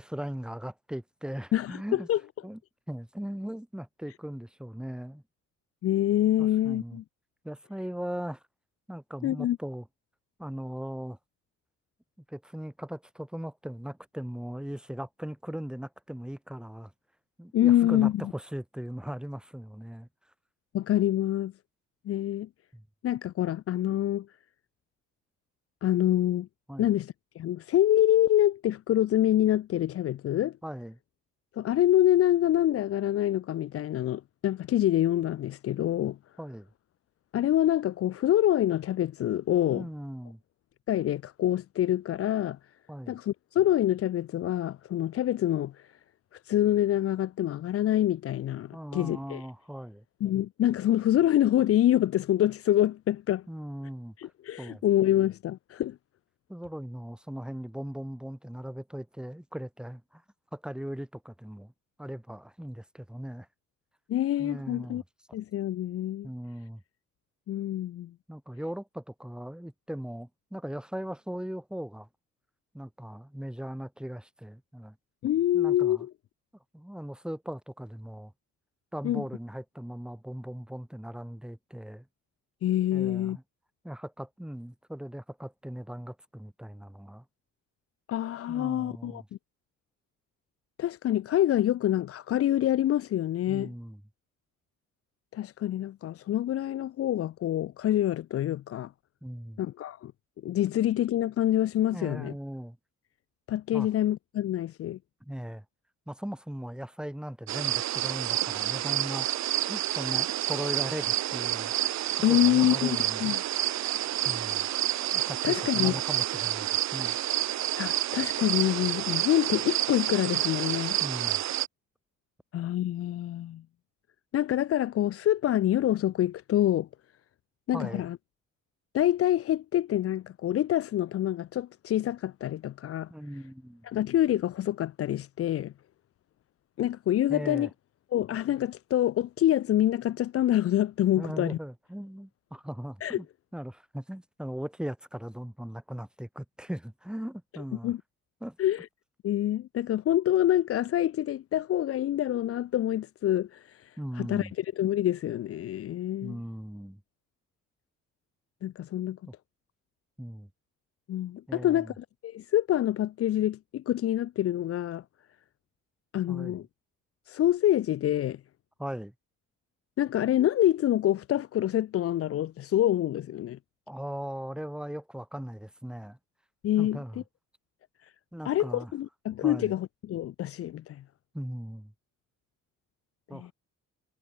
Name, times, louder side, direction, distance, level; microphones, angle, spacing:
voice 1, 0.0-2.1 2.4-2.6 2.9-5.2 6.4-7.0 7.4-8.4 8.9-9.9 10.4-11.2 12.3-16.9 17.4-20.1 22.7-22.8 26.7-26.9 30.6-31.0 36.4-36.7 39.7-40.4 42.9-43.2 48.7-50.0 53.5-54.1 54.6-54.8 56.5-60.2 60.5-61.7 62.0-63.5 64.4-65.0 66.2-66.8 68.3-72.1 72.7-75.0 75.5-76.1 76.7-78.3 78.9-82.1 82.9-83.4 83.8-87.2 88.5-89.3 93.5-94.0 99.2-99.6 101.9-102.8 103.7-103.9 105.2-105.6 106.1-109.3 109.7-111.7 112.3-113.3 114.2-114.7 115.1-117.2 121.0-121.4 127.7-128.0 133.1-133.9 137.3-137.7 141.2-143.3 143.5-147.9 148.4-148.6 154.0-154.5 156.2-157.0 160.2-160.5 161.5-161.9 166.3-166.6 168.8-169.1 173.9-176.2 176.8-177.2 178.3-178.9 179.4-179.7 181.3-181.9 183.3-183.5, equal, 5° right, 3.8 m, -38 dB
voice 2, 1.5-2.2 5.8-7.0 9.2-9.6 17.5-18.3 20.7-21.5 22.1-22.5 23.0-24.3 25.8-26.5 26.8-30.5 31.6-36.2 37.3-39.9 40.9-42.6 43.1-45.7 46.4-49.4 50.2-53.4 54.2-56.0 64.1-65.0 65.3-66.3 67.5-68.1 75.2-76.1 79.0-79.2 82.6-83.4 88.1-89.2 90.8-93.7 95.3-98.9 99.6-100.1 100.4-102.3 103.5-105.0 112.2-113.4 115.4-115.9 117.8-121.0 122.5-123.6 124.3-126.9 127.7-128.2 128.9-133.1 133.8-135.7 136.8-137.7 138.1-141.6 143.0-143.2 147.8-148.0 148.6-148.9 149.2-156.4 158.6-159.2 161.1-165.0 166.1-166.6 167.3-168.4 170.0-173.6 176.6-177.0 178.5-181.0 183.3-183.5, left 12 dB, 50° left, 0.5 m, -26 dB
sound 1, 107.5-121.7, right 14 dB, 65° right, 0.6 m, -29 dB
cardioid pair, 90°, 30 cm